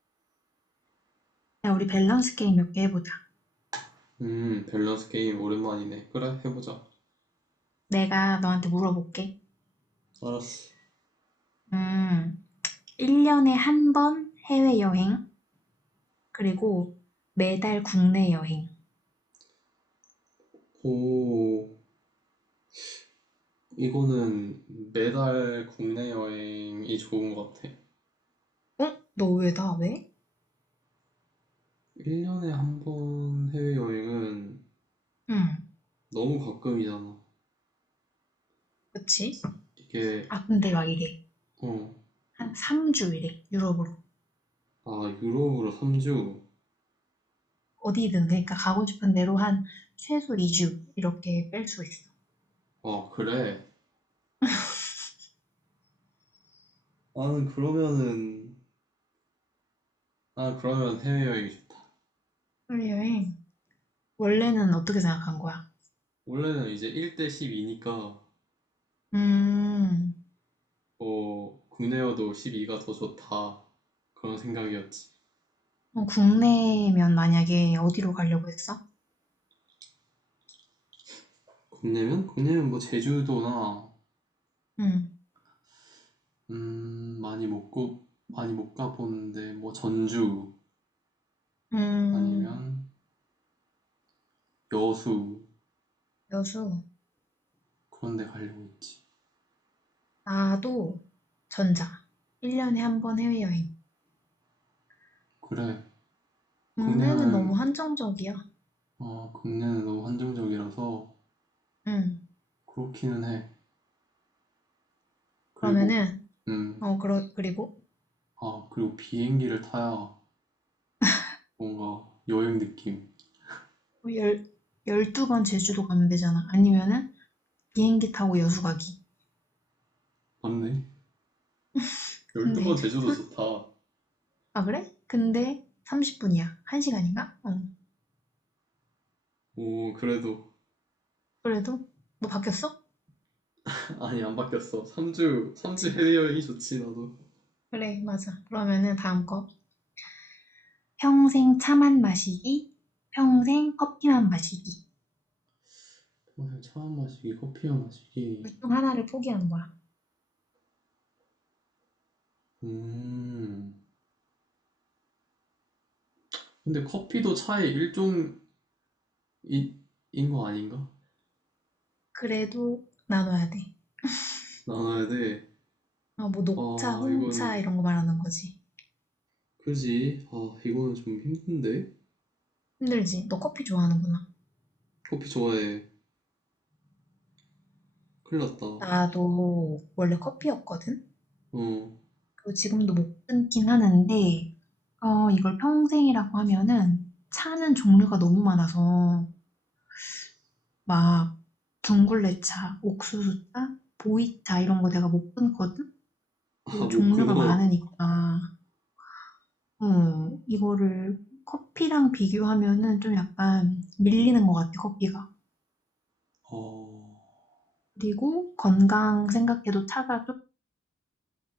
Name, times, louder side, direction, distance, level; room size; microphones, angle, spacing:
voice 1, 1.6-3.2 7.9-9.3 11.7-12.4 13.0-15.2 16.4-16.9 17.4-18.7 28.8-30.0 35.3-35.6 39.1-39.5 40.3-41.1 42.4-43.9 47.8-51.9 54.4-55.1 62.7-63.4 64.2-65.6 69.1-70.1 75.9-78.8 84.8-85.1 91.7-92.6 96.3-96.8 100.3-101.0 101.5-102.0 102.4-103.7 106.8-108.4 111.9-112.2 115.6-116.2 116.8-117.7 121.0-121.4 124.0-124.4 124.9-127.0 127.7-128.9 131.7-132.2 132.4-132.7 133.1-133.2 134.5-134.8 135.1-135.6 135.9-137.7 141.4-141.8 142.2-142.7 147.7-149.4 150.0-150.3 151.0-152.6 153.1-154.7 158.4-159.7 172.1-172.8 173.1-173.6 174.0-174.6 176.2-178.5 182.8-184.2 188.8-191.0 192.4-194.5 195.0-197.0 197.3-199.3 199.9-200.3 200.9-201.3 201.8-203.7 204.0-205.7 206.7-208.5 209.0-209.3 209.8-211.1 211.5-215.2 218.0-220.3, left 1 dB, 10° left, 1.1 m, -25 dB
voice 2, 4.2-6.8 10.2-10.7 20.8-21.7 22.7-23.0 23.7-27.7 32.0-34.6 36.1-37.2 39.3-39.4 39.9-40.3 41.6-41.9 44.9-46.4 52.8-53.6 57.1-58.5 60.4-61.8 66.3-68.2 71.0-73.6 74.2-75.0 81.0-81.2 81.8-83.9 85.8-86.0 86.5-88.0 88.3-90.5 92.1-92.8 94.7-95.4 98.0-98.9 105.4-105.8 106.8-107.5 109.0-111.1 112.7-113.5 115.6-115.9 116.5-116.8 118.4-120.1 121.6-123.0 123.4-123.6 130.4-130.8 132.3-133.7 139.6-140.4 143.6-147.1 155.7-156.0 156.4-158.5 162.6-163.8 166.3-168.3 169.4-169.7 170.1-170.9 174.7-175.4 176.6-177.6 179.6-181.9 185.0-185.9 188.3-188.9 191.5-191.9 206.7-207.5 216.4-217.2, right 1 dB, 20° right, 1.3 m, -30 dB
8.3 x 7.1 x 4.1 m
head